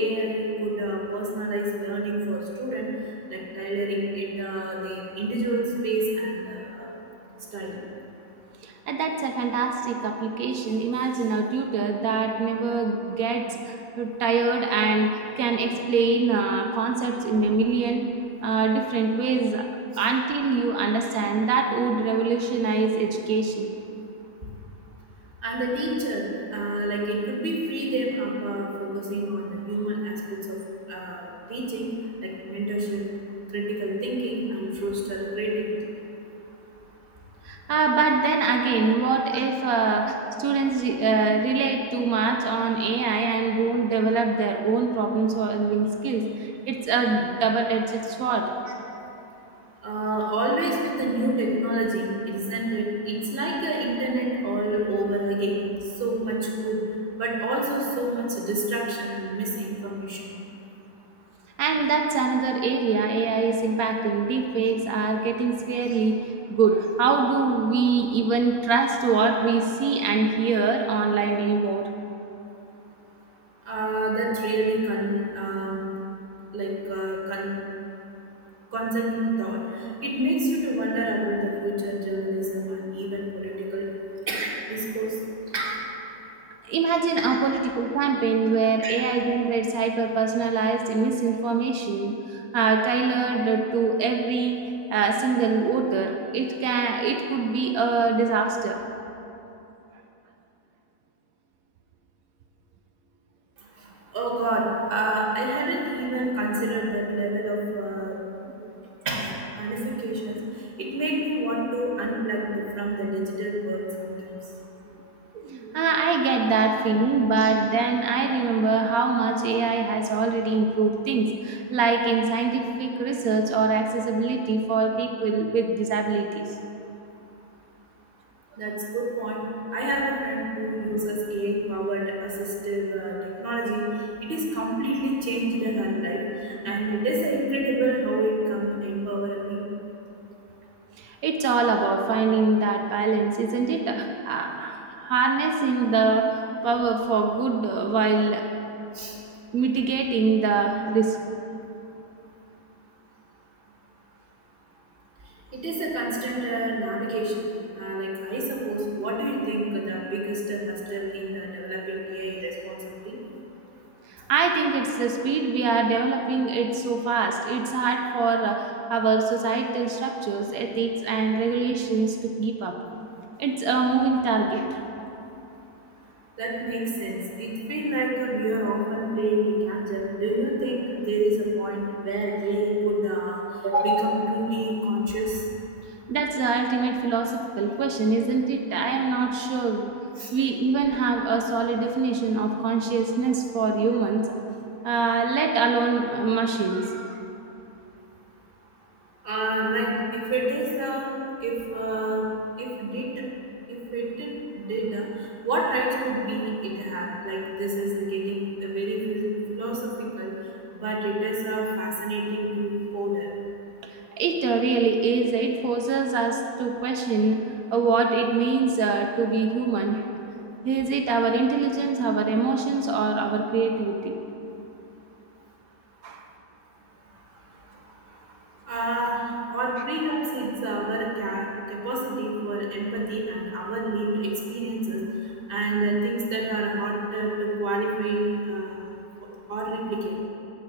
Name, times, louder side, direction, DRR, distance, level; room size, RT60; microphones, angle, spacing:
voice 1, 0.0-2.9 3.3-6.9 7.5-7.8 25.4-30.6 30.9-31.9 32.2-33.0 33.5-35.7 39.3-39.4 49.8-55.6 56.0-56.8 57.2-60.3 65.9-66.0 73.7-75.8 76.5-77.5 78.7-83.8 84.3-85.1 85.5-85.8 87.2-87.4 88.8-89.0 104.1-108.2 109.0-110.4 110.8-114.3 116.6-116.7 117.4-117.5 128.6-129.4 129.7-133.8 134.2-139.6 148.9-149.1 155.5-163.1 176.4-185.4 190.2-190.3 199.2-201.1 201.4-202.2 202.6-203.1 203.7-204.3 204.6-205.1 205.4-210.3 210.7-213.3 228.7-229.2 229.5-235.0 235.5-238.8 239.5-240.1, right 1 dB, 40° right, -2 dB, 1.4 m, -28 dB
voice 2, 8.6-18.0 18.4-19.7 20.0-23.7 37.4-48.5 61.6-66.2 66.5-71.9 86.7-94.6 94.9-98.8 105.5-105.6 108.6-108.7 115.3-126.5 141.0-148.5 149.5-151.2 164.1-172.8 173.4-174.8 186.1-189.9 190.3-194.4 194.8-197.2 213.8-217.4 217.7-220.0 220.6-224.1 226.0-226.2, right 4 dB, 85° right, 4 dB, 1.1 m, -24 dB
6.7 x 5.6 x 7.4 m, 3.0 s
omnidirectional pair, 1.5 m